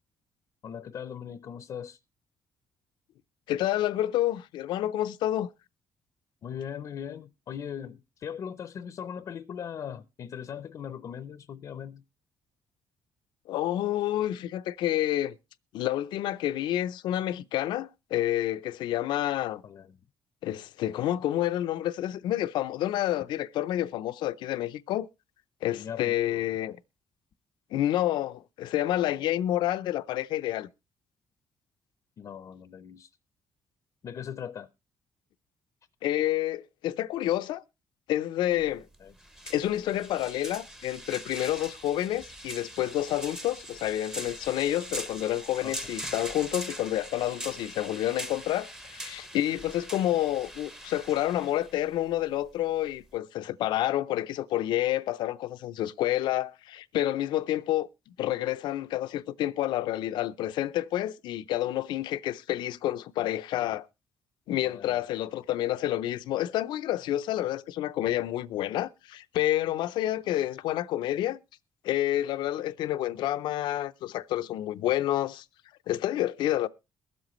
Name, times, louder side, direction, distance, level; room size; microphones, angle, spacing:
voice 1, 0.6-2.0 6.4-12.0 19.6-19.9 25.7-26.4 32.2-33.1 34.0-34.7 39.0-39.1 45.6-45.7 64.6-65.0, left 8 dB, 45° left, 0.5 m, -39 dB
voice 2, 3.5-5.5 13.5-15.3 15.7-19.6 20.4-25.1 25.6-26.8 27.7-30.7 36.0-37.6 38.1-38.9 39.5-63.9 64.5-71.4 71.8-75.4 75.9-76.7, left 13 dB, 90° left, 0.6 m, -29 dB
sound 1, 38.5-53.2, equal, 5° right, 0.7 m, -42 dB
22.0 x 7.7 x 3.0 m
cardioid pair, 140°, 8 cm